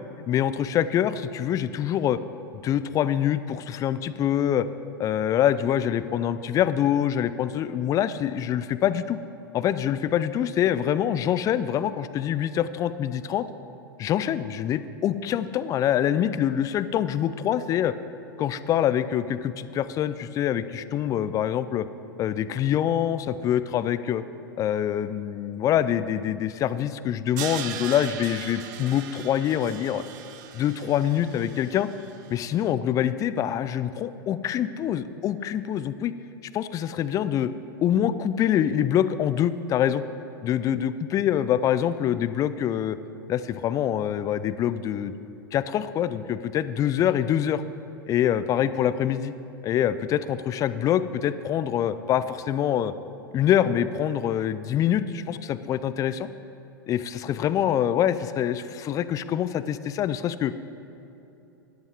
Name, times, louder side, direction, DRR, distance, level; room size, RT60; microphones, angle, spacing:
voice 1, 0.3-2.2 2.5-4.7 5.0-9.2 9.5-13.5 14.0-17.9 18.4-21.9 22.2-24.2 24.6-30.0 30.5-31.9 32.3-36.1 36.5-37.5 37.8-40.0 40.4-43.0 43.3-47.6 48.1-49.3 49.6-52.9 53.3-56.3 56.9-60.5, left 10 dB, 30° left, 14 dB, 0.4 m, -25 dB
Crash cymbal, 27.4-32.4, right 9 dB, 55° right, 0.8 m, -39 dB
13.5 x 11.0 x 3.6 m, 2.9 s
hypercardioid pair, 100°, 12 cm